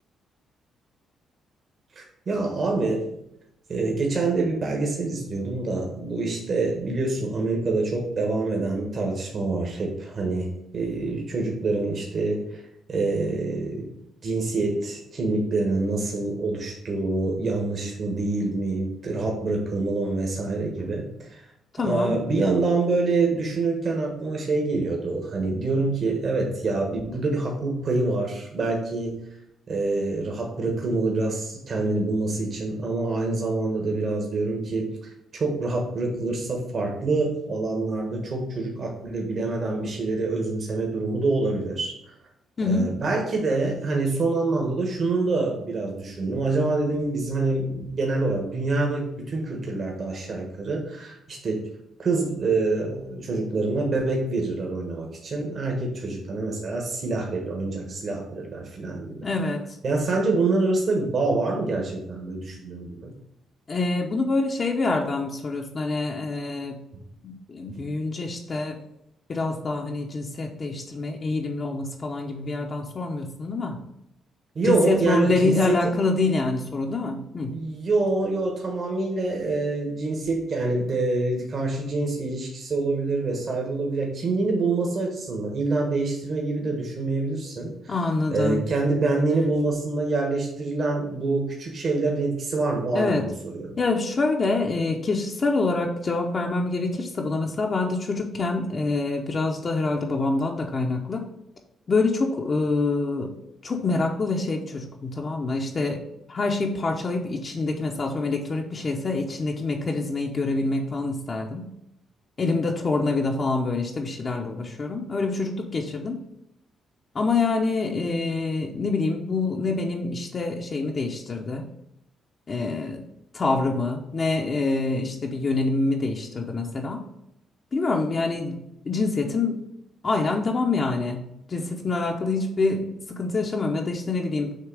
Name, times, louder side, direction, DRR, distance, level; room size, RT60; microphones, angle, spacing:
voice 1, 1.9-3.1 3.7-12.4 12.9-13.9 14.2-21.4 21.8-29.2 29.7-34.9 35.3-41.9 42.7-51.7 52.0-59.3 59.8-63.1 66.9-67.0 67.7-67.8 74.5-75.9 77.5-87.9 88.3-93.3 93.6-93.8, right 3 dB, 50° right, 0 dB, 1.4 m, -26 dB
voice 2, 21.7-22.3 42.6-42.9 59.2-59.6 63.7-66.8 67.2-68.8 69.3-73.8 74.6-77.5 86.6-86.7 87.9-88.6 92.9-93.2 93.8-101.3 101.9-103.3 103.6-111.7 112.4-116.2 117.1-121.7 122.5-123.1 123.3-127.1 127.7-129.6 130.0-131.2 131.5-134.6, left 3 dB, 40° left, 0 dB, 0.7 m, -26 dB
6.5 x 2.9 x 4.8 m, 0.80 s
cardioid pair, 90°, 0 cm